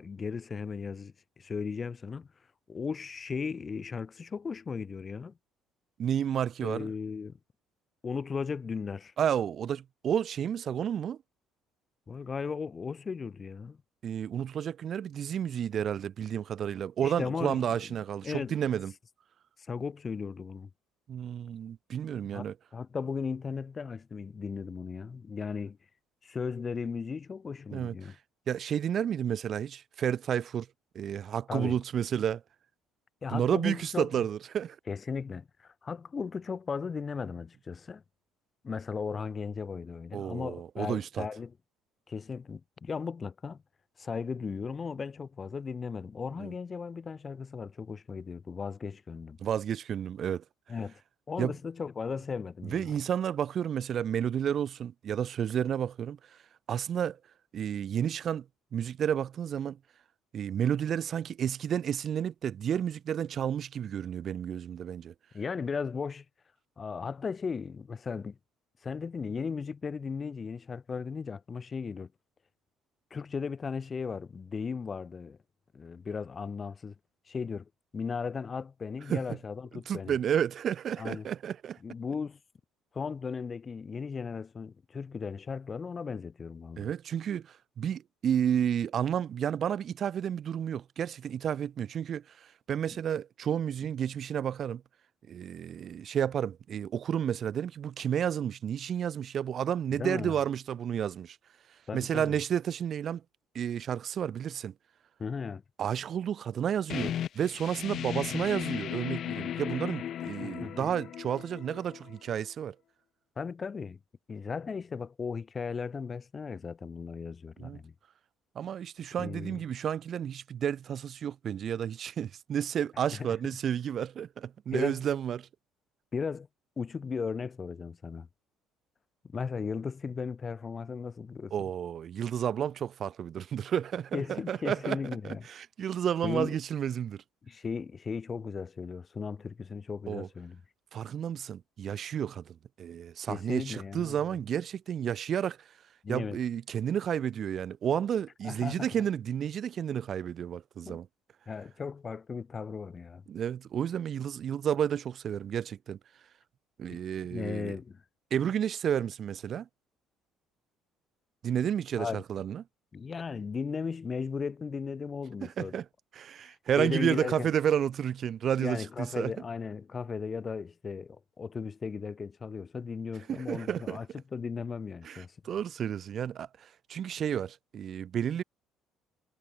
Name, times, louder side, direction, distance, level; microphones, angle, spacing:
voice 1, 0.0-2.3 2.7-5.3 6.6-7.4 8.0-9.1 12.1-13.8 17.0-17.7 18.2-18.6 19.7-20.7 22.3-22.5 22.7-25.8 26.2-28.2 31.5-31.8 33.2-34.1 34.9-38.0 38.6-41.5 42.1-43.6 44.0-49.4 50.7-51.0 51.3-53.0 65.3-66.2 66.8-68.4 68.8-72.1 73.1-75.4 75.7-76.9 77.3-80.2 81.0-81.2 81.8-82.4 82.9-86.9 99.9-100.4 101.9-102.4 105.2-105.6 110.4-110.9 113.4-114.0 114.3-117.9 119.2-119.6 123.1-123.3 124.7-125.0 126.1-126.5 126.8-128.3 129.3-131.5 134.1-135.4 136.2-136.6 137.5-140.6 143.3-144.2 146.0-146.4 148.4-148.9 150.9-151.0 151.5-153.2 157.3-158.0 162.0-162.2 162.9-165.7 166.4-166.5 166.8-167.5 168.6-175.3, left 5 dB, 35° left, 4.1 m, -36 dB
voice 2, 6.0-6.9 9.2-11.2 14.0-18.9 21.1-22.5 27.7-28.1 28.5-30.7 30.9-32.4 33.3-34.8 40.1-41.3 46.4-46.5 49.4-50.4 51.4-51.5 52.6-56.2 56.7-57.2 57.5-58.4 58.7-59.8 60.3-65.1 79.1-79.2 79.9-81.8 86.8-92.2 92.7-94.8 95.3-101.4 101.9-103.2 103.5-104.7 105.8-112.7 117.6-117.8 118.6-125.5 131.5-135.0 135.2-137.2 140.1-140.3 140.9-145.6 146.1-151.1 153.3-156.0 156.8-157.8 158.3-159.7 161.4-162.6 165.4-165.8 166.1-169.3 173.3-174.0 175.0-178.4, right 9 dB, 55° right, 0.7 m, -31 dB
sound 1, 106.9-112.3, left 10 dB, 60° left, 1.1 m, -36 dB
supercardioid pair, 75°, 0 cm